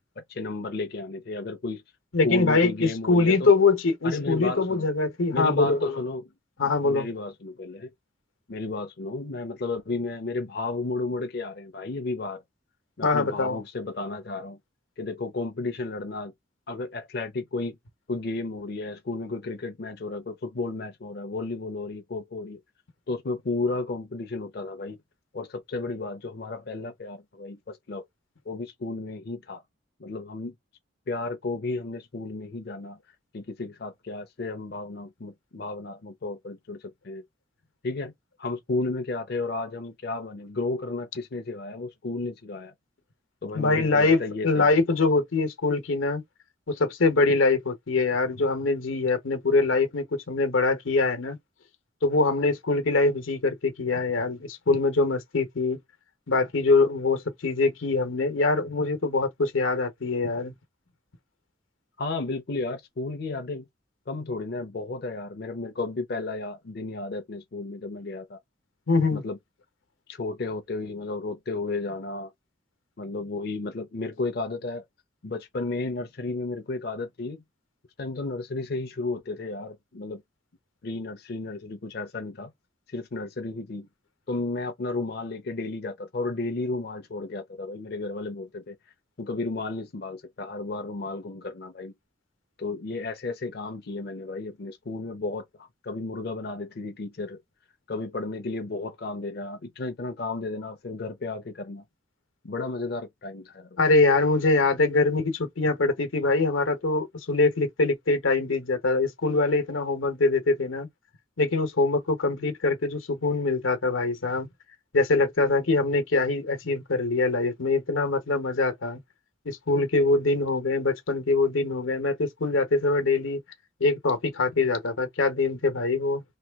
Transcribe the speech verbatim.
अच्छे नंबर लेके आने थे, अगर कोई लेकिन स्कूल में कोई भाई गेम हो स्कूल रही है ही तो। तो वो ची- अरे मेरी स्कूल ही बात तो वो सुनो, जगह थी। मेरी हाँ बोलो बात तो बोलो। सुनो, हाँ हाँ बोलो। मेरी बात सुनो पहले, मेरी बात सुनो। मैं मतलब अभी मैं मेरे भाव उमड़ उमड़ के आ रहे हैं भाई अभी बाहर। मैं हाँ हाँ अपने बताओ। भावों से बताना चाह रहा हूँ कि देखो, कंपटीशन लड़ना, अगर एथलेटिक कोई कोई गेम हो रही है स्कूल में, कोई क्रिकेट मैच हो रहा है, कोई फुटबॉल मैच हो रहा है, वॉलीबॉल हो रही है, खो खो हो रही है, तो उसमें पूरा कंपटीशन होता था भाई। और सबसे बड़ी बात, जो हमारा पहला प्यार था भाई, फर्स्ट लव, वो भी स्कूल में ही था। मतलब हम प्यार को भी हमने स्कूल में ही जाना, कि किसी के साथ क्या से हम भावनात्मक भावनात्मक तौर पर जुड़ सकते हैं। ठीक है, हम स्कूल में क्या थे और आज हम क्या बने, ग्रो करना किसने सिखाया? वो स्कूल ने सिखाया। तो भाई भाई मुझे तो लगता लाइफ है ये सही है। लाइफ जो होती है स्कूल की ना, वो सबसे बड़ी लाइफ होती है यार, जो हमने जी है अपने पूरे लाइफ में, कुछ हमने बड़ा किया है ना, तो वो हमने स्कूल की लाइफ जी करके किया है यार। स्कूल में जो मस्ती थी, बाकी जो वो सब चीजें की हमने यार, मुझे तो बहुत कुछ याद आती है यार। हाँ बिल्कुल यार, स्कूल की यादें कम थोड़ी ना है, बहुत है यार। मेरे मेरे को अभी पहला या, दिन याद है अपने स्कूल में जब मैं गया था। हम्म। मतलब छोटे होते हुए, मतलब रोते हुए जाना। मतलब वही, मतलब मेरे को एक आदत है बचपन में, नर्सरी में मेरे को एक आदत थी। उस टाइम तो नर्सरी से ही शुरू होते थे यार, मतलब प्री नर्सरी, नर्सरी कुछ ऐसा नहीं था, सिर्फ नर्सरी ही थी। तो मैं अपना रुमाल लेके डेली जाता था, और डेली रुमाल छोड़ के आता था भाई। मेरे घर वाले बोलते थे तू कभी रुमाल नहीं संभाल सकता, हर बार रुमाल गुम करना भाई। तो ये ऐसे ऐसे काम किए मैंने भाई अपने स्कूल में बहुत। कभी मुर्गा बना देती थी टीचर, कभी पढ़ने के लिए बहुत काम देना, इतना इतना काम दे देना, फिर घर पे आके करना। बड़ा मजेदार टाइम था यार वो। अरे यार मुझे याद है, गर्मी की छुट्टियां पड़ती थी भाई, हमारा तो सुलेख लिखते लिखते ही टाइम बीत जाता था। स्कूल वाले इतना होमवर्क दे देते थे ना, लेकिन उस होमवर्क को कंप्लीट करके जो सुकून मिलता था भाई साहब, जैसे लगता था कि हमने क्या ही अचीव कर लिया लाइफ में, इतना मतलब मजा था। स्कूल के वो दिन हो गए, बचपन के वो दिन हो गए। मैं तो स्कूल जाते समय डेली एक टॉफी खा के जाता था, क्या दिन थे भाई वो।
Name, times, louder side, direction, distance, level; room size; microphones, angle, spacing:
voice 1, 0.2-1.8 2.2-3.5 4.0-4.9 5.3-6.3 6.6-7.9 8.5-12.4 13.0-14.6 15.0-16.3 16.7-17.8 18.1-22.6 23.1-25.0 25.3-28.0 28.5-29.6 30.0-30.5 31.1-33.0 33.3-37.2 37.8-38.1 38.4-42.7 43.4-44.7 62.0-63.7 64.1-68.4 69.1-69.4 70.1-72.3 73.0-74.8 75.2-77.4 78.0-80.2 80.8-82.5 82.9-83.9 84.3-88.8 89.2-91.9 92.6-97.4 97.9-101.8 102.4-103.8, left 3 dB, 50° left, 0.5 m, -33 dB
voice 2, 2.1-5.9 6.6-7.1 13.0-13.6 43.5-46.2 46.7-51.4 52.0-55.8 56.3-60.5 68.9-69.2 103.8-110.9 111.4-114.5 114.9-119.0 119.4-123.4 123.8-126.2, left 3 dB, 90° left, 0.9 m, -23 dB
2.9 x 2.3 x 3.4 m
head